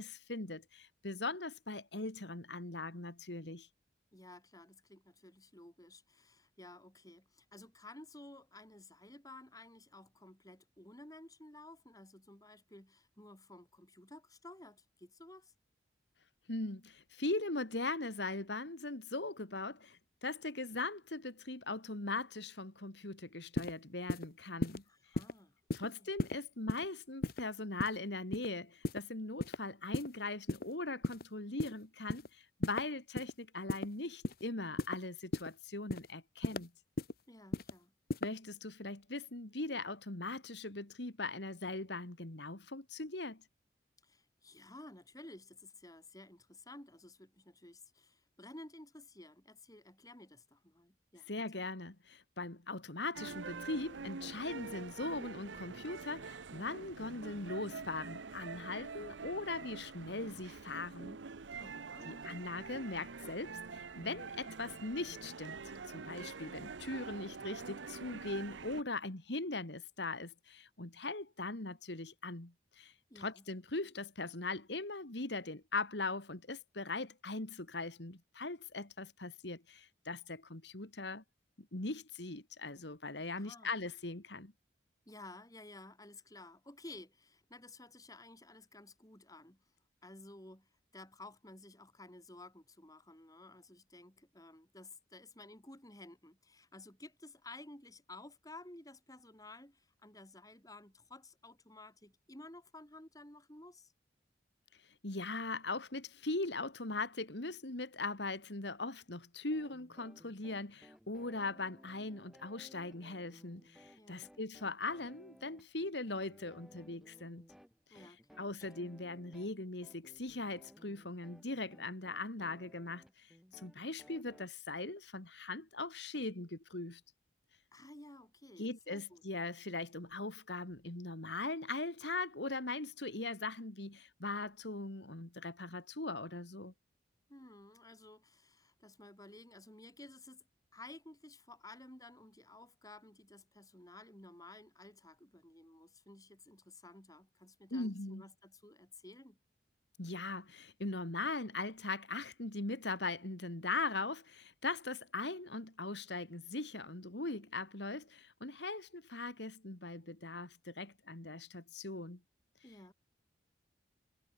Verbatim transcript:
es findet, besonders bei älteren Anlagen natürlich. Ja, klar, das klingt natürlich logisch. Ja, okay. Also kann so eine Seilbahn eigentlich auch komplett ohne Menschen laufen? Also zum Beispiel nur vom Computer gesteuert? Geht sowas? Hm. Viele moderne Seilbahnen sind so gebaut, dass der gesamte Betrieb automatisch vom Computer gesteuert werden kann. Ah, okay. Trotzdem ist meistens Personal in der Nähe, das im Notfall eingreifen oder kontrollieren kann, weil Technik allein nicht immer alle Situationen erkennt. Ja, klar. Möchtest du vielleicht wissen, wie der automatische Betrieb bei einer Seilbahn genau funktioniert? Ja, natürlich. Das ist ja sehr interessant. Also es würde mich natürlich s- brennend interessieren. Erzähl, erklär mir das doch mal. Ja, Sehr bitte. gerne. Beim automatischen Betrieb entscheiden Sensoren und Computer, wann Gondeln losfahren, anhalten oder wie schnell sie fahren. Die Aha. Anlage merkt selbst, wenn etwas nicht stimmt, zum Beispiel wenn Türen nicht richtig zugehen oder ein Hindernis da ist, und hält dann natürlich an. Ja. Trotzdem prüft das Personal immer wieder den Ablauf und ist bereit einzugreifen, falls etwas passiert, das der Computer nicht sieht, also weil er ja nicht Ah. alles sehen kann. Ja, ja, ja, alles klar. Okay, na, das hört sich ja eigentlich alles ganz gut an. Also, da braucht man sich auch keine Sorgen zu machen, ne? Also, ich denke, ähm, das da ist man in guten Händen. Also, gibt es eigentlich Aufgaben, die das Personal an der Seilbahn trotz Automatik immer noch von Hand dann machen muss? Ja, auch mit viel Automatik müssen Mitarbeitende oft noch Türen kontrollieren oder beim Ein- und Aussteigen helfen. Das Ja, gilt vor allem, wenn viele Leute unterwegs sind. ja, klar. Außerdem werden regelmäßig Sicherheitsprüfungen direkt an der Anlage gemacht. Zum Beispiel wird das Seil von Hand auf Schäden geprüft. Ah ja, okay, Geht sehr es gut. dir vielleicht um Aufgaben im normalen Alltag oder meinst du eher Sachen wie Wartung und Reparatur oder so? Hm, also, lass mal überlegen. Also, mir geht es jetzt eigentlich vor allem dann um die Aufgaben, die das Personal im normalen Alltag übernehmen muss. Finde ich jetzt interessanter. Kannst du mir da ein bisschen Mhm. was dazu erzählen? Ja, im normalen Alltag achten die Mitarbeitenden darauf, dass das Ein- und Aussteigen sicher und ruhig abläuft und helfen Fahrgästen bei Bedarf direkt an der Station. Ja.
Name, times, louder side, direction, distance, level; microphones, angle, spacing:
voice 1, 0.0-3.7 16.5-24.8 25.7-36.7 38.2-43.4 51.3-61.2 61.5-61.6 62.0-65.6 65.9-81.2 81.7-84.5 104.8-117.5 117.9-118.0 118.4-127.0 128.6-136.7 147.7-148.2 150.0-162.2, left 3 dB, 75° left, 2.4 m, -40 dB
voice 2, 4.1-15.5 24.9-25.6 25.9-26.1 37.3-37.9 44.0-51.6 61.6-62.5 73.1-73.5 83.4-83.7 85.1-89.6 90.0-103.9 114.0-114.3 117.9-118.9 127.7-129.2 137.3-140.5 140.7-149.4 162.6-162.9, left 2 dB, 20° left, 5.2 m, -54 dB
sound 1, 23.6-23.7 24.1-24.3 24.6-24.8 25.1-25.3 25.7-25.9 26.2-26.3 26.7-26.8 27.2-27.4 27.8-28.0 28.3-28.5 28.8-29.0 29.4-29.6 29.9-30.1 30.5-30.6 31.0-31.2 31.6-31.7 32.1-32.3 32.6-32.8 33.2-33.3 33.7-33.9 34.2-34.4 34.8-35.0 35.3-35.5 35.9-36.1 36.4-36.6 37.0-37.1 37.5-37.7 38.1-38.3, left 2 dB, 55° left, 1.0 m, -35 dB
sound 2, 53.1-68.8, right 4 dB, 90° right, 0.8 m, -46 dB
sound 3, 109.5-124.5, equal, ahead, 7.1 m, -60 dB
head